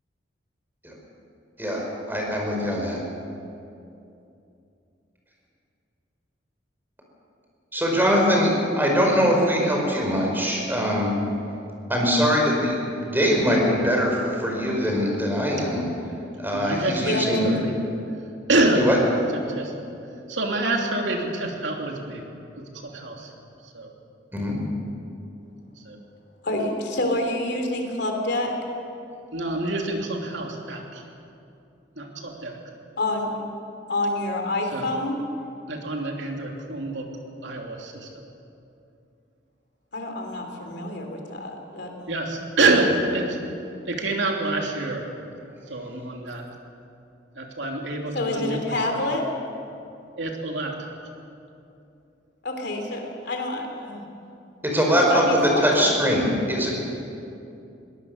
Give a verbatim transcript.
Yep. Yeah, I I'm with you on that. So, Jonathan, I don't know if we helped you much. Um, I'm sorry that we Dave might be better f for you than than I am. Uh, he's using Do what? Test, test. So my asked survey to test out with me with Clubhouse. So Mhm. so Are you so are you using Club Deck? No, I'm using Clubhouse app, not Club Deck. On on your So iPhone? it's on the Android Chromebook iOS system. I don't I'm not familiar with that. That Yes. It's it came out last year, so I'm on that. That's why I'm able to So is it a unmute myself. tablet? It's a laptop. Okay, so I don't uh, It's a so are laptop you with a touch screen. It's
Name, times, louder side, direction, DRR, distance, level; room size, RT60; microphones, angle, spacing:
voice 1, 2.1-3.0 7.7-8.5 8.8-11.1 11.9-15.8 16.4-17.5 18.7-19.0 24.3-24.6 54.6-56.8, equal, 10° right, -1 dB, 4.9 m, -22 dB
voice 2, 16.5-17.8 18.5-18.9 19.5-19.7 20.3-22.2 22.6-23.3 23.6-23.9 25.8-26.0 29.3-31.0 31.9-32.6 34.7-34.9 35.7-37.1 37.4-38.2 42.1-43.4 43.9-45.1 45.7-46.4 47.3-49.0 50.2-50.9, right 2 dB, 85° right, 1 dB, 3.0 m, -27 dB
voice 3, 26.4-28.5 33.0-33.3 33.9-35.2 39.9-42.1 48.1-49.3 52.4-54.0 54.9-55.9, left 2 dB, 65° left, 3 dB, 3.3 m, -27 dB
21.5 x 18.5 x 6.7 m, 2.7 s
head